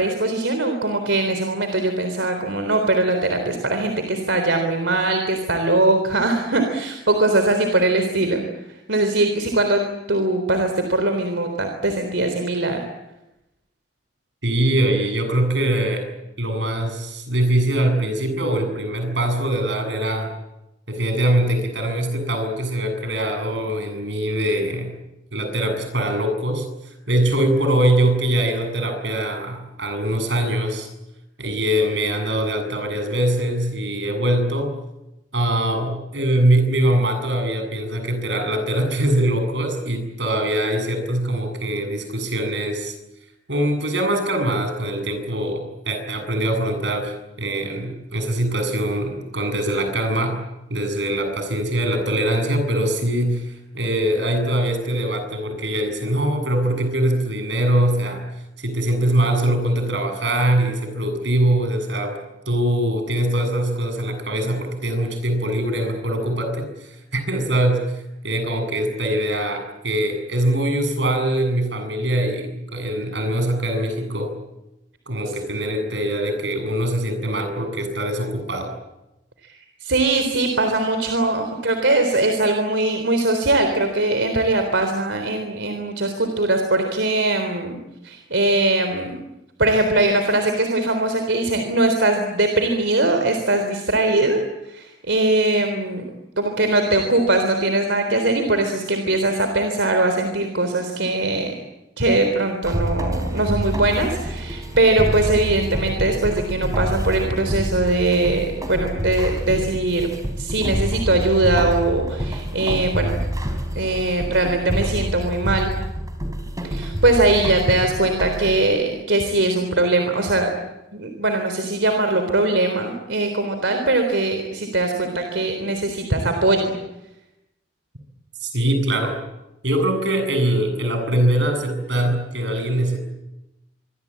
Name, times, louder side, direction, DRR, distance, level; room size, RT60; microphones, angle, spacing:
voice 1, 0.0-12.8 79.4-87.8 88.0-89.2 89.6-96.1 96.4-101.5 102.0-110.1 110.4-113.2 113.8-115.7 116.6-120.5 120.9-126.8, right 2 dB, 90° right, 5 dB, 3.7 m, -21 dB
voice 2, 14.4-16.1 16.4-20.3 20.9-24.9 25.3-30.9 31.4-34.7 35.3-42.9 43.5-50.4 50.7-58.2 58.6-62.2 62.5-74.3 75.1-78.7 128.4-129.2 129.6-133.0, right 1 dB, 70° right, 6 dB, 7.8 m, -22 dB
sound 1, 102.6-118.6, equal, 20° right, 4.2 m, -27 dB
26.5 x 24.0 x 8.7 m, 0.94 s
head